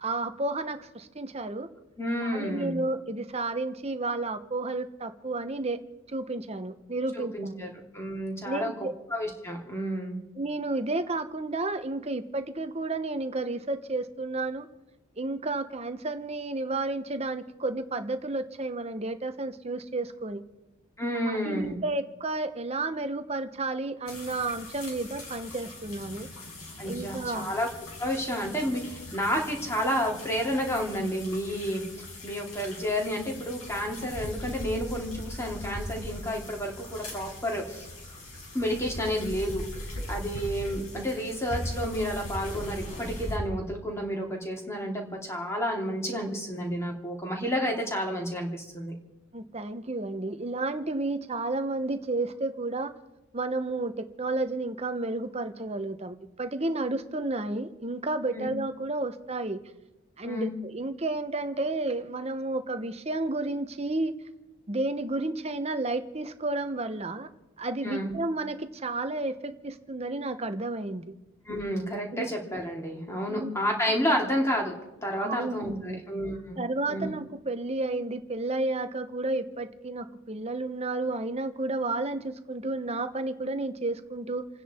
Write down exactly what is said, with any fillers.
ఆ అపోహ నాకు సృష్టించారు. కానీ హ్మ్. నేను ఇది సాధించి వాళ్ళ అపోహలు తప్పు అని నే చూపించాను. నిరూపించాను. చూపించారు. హ్మ్. చాలా నేనే గొప్ప విషయం. హ్మ్. నేను ఇదే కాకుండా ఇంకా ఇప్పటికి కూడా నేనింకా రీసెర్చ్ చేస్తున్నాను. ఇంకా క్యాన్సర్‌ని నివారించడానికి కొన్ని పద్ధతులొచ్చాయి మనం డేటా సైన్స్ యూజ్ చేసుకొని. అది హ్మ్. ఇంకా ఎక్కువ ఎలా మెరుగుపరచాలి అన్న అంశం మీద పనిచేస్తున్నాను. అయ్యా! ఇంకా చాలా గొప్ప విషయం. అంటే మీ నాకి చాలా ప్రేరణగా ఉందండి. మీ మీ యొక్క జర్నీ అంటే ఇప్పుడు క్యాన్సర్ ఎందుకంటే నేను కొన్ని చూసాను. క్యాన్సర్‌కి ఇంకా ఇప్పటి వరకు కూడా ప్రాపర్ మెడికేషన్ అనేది లేదు. అది అంటే రీసెర్చ్‌లో మీరలా పాల్గొన్నారు. ఇప్పటికి దాన్ని వదలకుండా మీరొకటి చేస్తున్నారంటే అబ్బా! చాలా మంచిగా అనిపిస్తుందండి నాకు. ఒక మహిళగా అయితే చాలా మంచిగా అనిపిస్తుంది. హ్మ్. థ్యాంక్ యూ అండి. ఇలాంటివి చాలామంది చేస్తే కూడా మనము టెక్నాలజీని ఇంకా మెరుగుపరచగలుగుతాం. ఇప్పటికి నడుస్తున్నాయి. ఇంకా హ్మ్. బెటర్‌గా కూడా వస్తాయి. అండ్ హ్మ్. ఇంకేంటంటే మనము ఒక విషయం గురించి దేని గురించైనా లైట్ తీసుకోవడం వల్ల అది హ్మ్. విషయం మనకి చాలా ఎఫెక్ట్ ఇస్తుందని నాకర్థమైంది. హ్మ్. కరెక్టే హ్మ్. చెప్పారండి. అవును. హ్మ్. ఆ టైంలో అర్థం కాదు. తర్వాత అవును. అర్థమవుతది. హ్మ్. తర్వాత హ్మ్. నాకు పెళ్లి అయింది. పెళ్లయ్యాక కూడా ఇప్పటికి నాకు పిల్లలున్నారు. అయినా కూడా వాళ్ళని చూసుకుంటూ, నా పని కూడా నేను చేసుకుంటూ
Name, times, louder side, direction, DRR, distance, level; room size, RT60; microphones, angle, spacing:
voice 1, 0.0-1.7 2.3-5.8 6.1-7.7 8.4-8.9 10.4-14.7 15.2-20.4 21.4-26.3 26.8-27.5 49.3-52.9 53.3-59.6 60.2-64.1 64.7-67.3 67.6-71.0 72.1-72.3 73.3-73.5 75.2-76.0 76.6-84.5, right 2 dB, 30° right, 9 dB, 1.0 m, -31 dB
voice 2, 2.0-2.8 7.1-7.7 7.9-8.8 9.1-10.2 21.0-21.8 26.8-27.7 28.0-37.9 38.5-48.9 58.3-58.5 60.2-60.5 67.8-68.1 71.4-74.7 75.0-76.6 76.9-77.1, equal, 10° left, 0 dB, 3.0 m, -30 dB
sound 1, 24.1-43.4, left 1 dB, 85° left, 6.2 m, -40 dB
29.0 x 10.0 x 4.5 m, 0.99 s
head